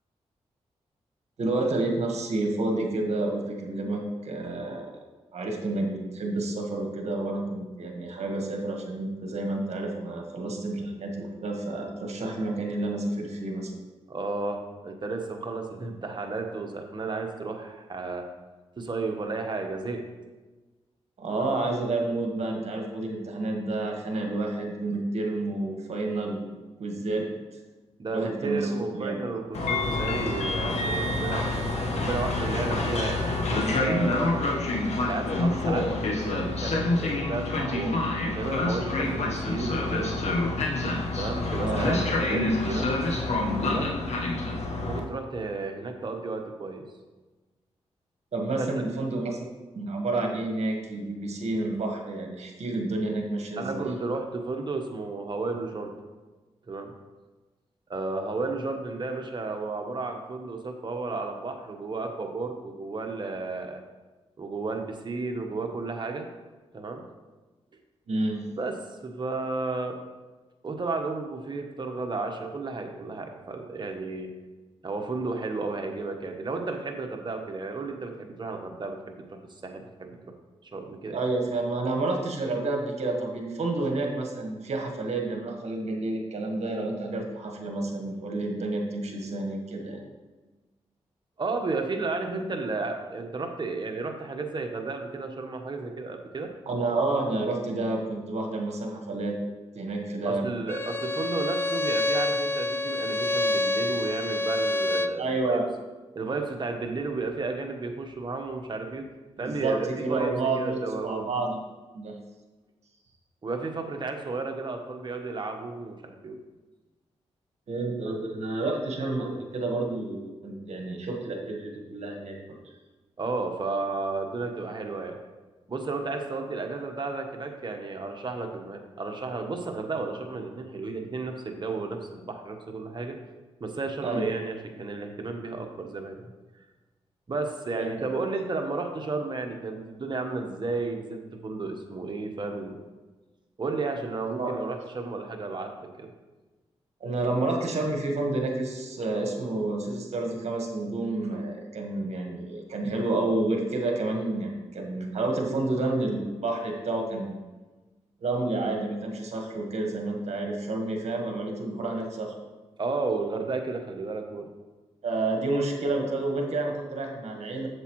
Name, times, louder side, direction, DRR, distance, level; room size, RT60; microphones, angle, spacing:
voice 1, 1.4-4.9 5.3-13.8 21.2-26.5 26.8-27.3 28.1-29.2 41.6-41.9 48.3-49.4 49.7-53.9 68.1-68.4 81.1-90.0 96.6-99.4 99.7-100.5 105.2-105.7 109.4-111.6 111.9-112.2 117.7-122.3 134.0-134.3 137.7-137.9 144.3-144.5 147.0-157.4 158.2-162.3 165.0-167.7, right 2 dB, 70° right, 2 dB, 1.4 m, -29 dB
voice 2, 14.1-18.2 18.8-20.0 28.0-31.5 31.9-33.2 33.5-34.6 35.0-35.9 36.2-38.0 38.3-40.5 41.2-42.9 43.6-43.9 44.8-46.8 48.6-48.8 53.6-55.9 56.7-56.9 57.9-63.8 64.4-66.3 66.7-67.0 68.6-70.0 70.6-74.3 74.8-80.3 80.6-81.2 91.4-96.5 100.2-105.6 106.1-109.0 109.4-111.2 113.4-116.4 123.2-125.2 125.7-133.2 133.6-136.3 137.3-142.8 143.6-146.1 162.8-164.5, right 3 dB, 40° right, 4 dB, 1.1 m, -33 dB
Train, 29.5-45.0, left 2 dB, 70° left, 1.2 m, -27 dB
Bowed string instrument, 100.7-105.2, left 2 dB, 20° left, 0.3 m, -27 dB
8.0 x 7.0 x 3.1 m, 1.2 s
cardioid pair, 65°, 12 cm